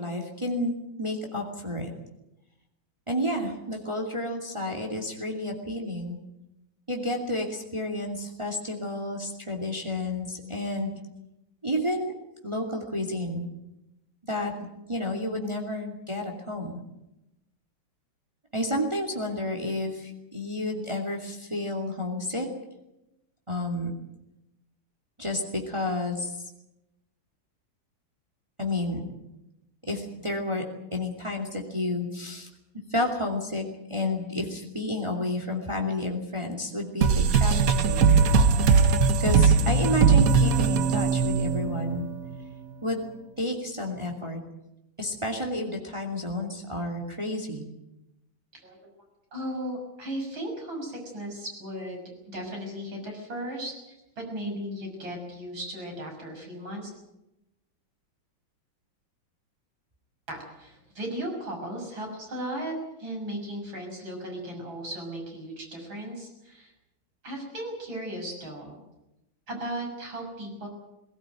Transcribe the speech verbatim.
life can make up for it. And yeah, the cultural side is really appealing. You get to experience festivals, traditions, and even local cuisine that, you know, you would never get at home. I sometimes wonder if you'd ever feel homesick, um, just because, I mean, if there were any times that you felt homesick and if being away from family and friends would be a big challenge for you. Because I imagine keeping in touch with everyone would take some effort, especially if the time zones are crazy. Oh, I think homesickness would definitely hit at first, but maybe you'd get used to it after a few months. Video calls helps a lot, and making friends locally can also make a huge difference. I've been curious though about how people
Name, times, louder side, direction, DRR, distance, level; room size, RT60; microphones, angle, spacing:
voice 1, 0.0-1.9 3.1-6.2 6.9-10.9 11.6-12.1 12.4-13.5 14.3-14.5 14.9-16.7 18.5-22.5 23.5-23.9 25.2-26.4 28.6-29.0 29.9-30.6 30.9-32.5 32.9-38.2 39.2-42.1 42.8-43.0 43.4-44.4 45.0-47.6, left 1 dB, 15° right, 1 dB, 2.6 m, -30 dB
sound 1, 37.0-42.3, right 5 dB, 50° right, 1.4 m, -20 dB
voice 2, 48.5-48.9 49.3-56.9 60.3-62.7 63.0-66.7 67.2-68.8 69.5-70.7, right 1 dB, 75° right, 2 dB, 7.2 m, -36 dB
19.5 x 18.0 x 9.3 m, 0.92 s
omnidirectional pair, 2.2 m